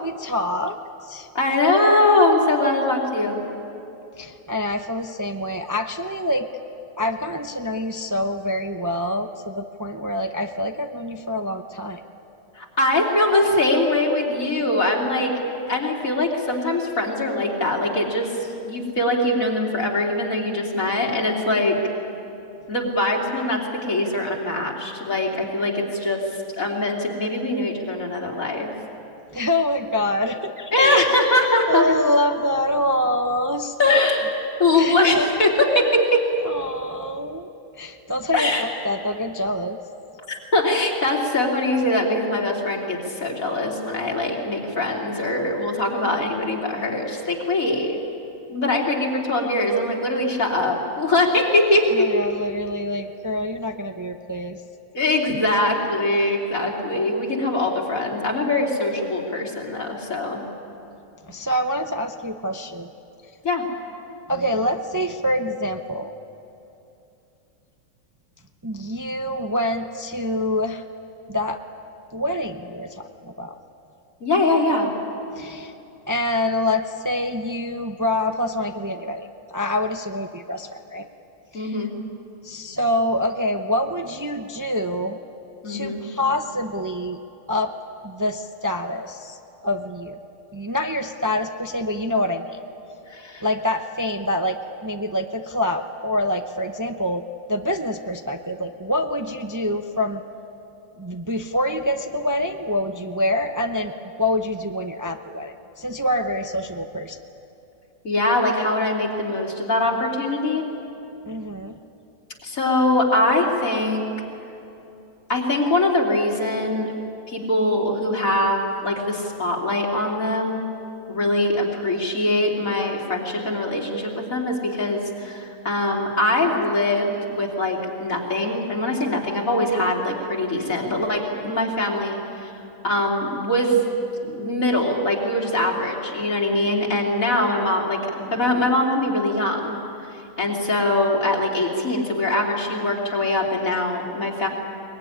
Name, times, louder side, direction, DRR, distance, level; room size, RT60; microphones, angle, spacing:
voice 1, 0.0-1.3 4.2-6.5 7.0-12.0 29.3-31.1 31.7-34.1 34.7-35.3 36.4-37.5 37.8-39.8 51.9-54.6 61.3-62.9 64.3-66.2 68.6-70.8 71.3-71.6 72.1-73.6 75.4-75.7 76.1-81.1 81.5-81.9 82.4-85.2 85.6-87.2 87.5-87.8 88.0-90.2 90.5-92.5 93.4-100.2 101.0-103.9 104.2-107.2 111.2-111.8, left 1 dB, 20° right, 6 dB, 0.6 m, -26 dB
voice 2, 1.4-3.4 12.6-15.3 15.7-21.8 22.7-26.2 26.6-28.7 30.7-31.9 33.8-34.2 34.6-35.5 35.7-36.2 38.3-38.6 40.3-48.0 48.5-52.1 54.9-60.4 63.4-63.6 74.2-74.9 81.5-81.9 85.6-86.0 93.1-93.5 108.0-110.7 112.4-114.1 115.3-116.9 117.3-120.6 121.1-132.5 132.8-133.8 134.2-144.5, left 2 dB, 75° left, -1 dB, 3.6 m, -22 dB
22.5 x 20.5 x 10.0 m, 2.8 s
omnidirectional pair, 1.4 m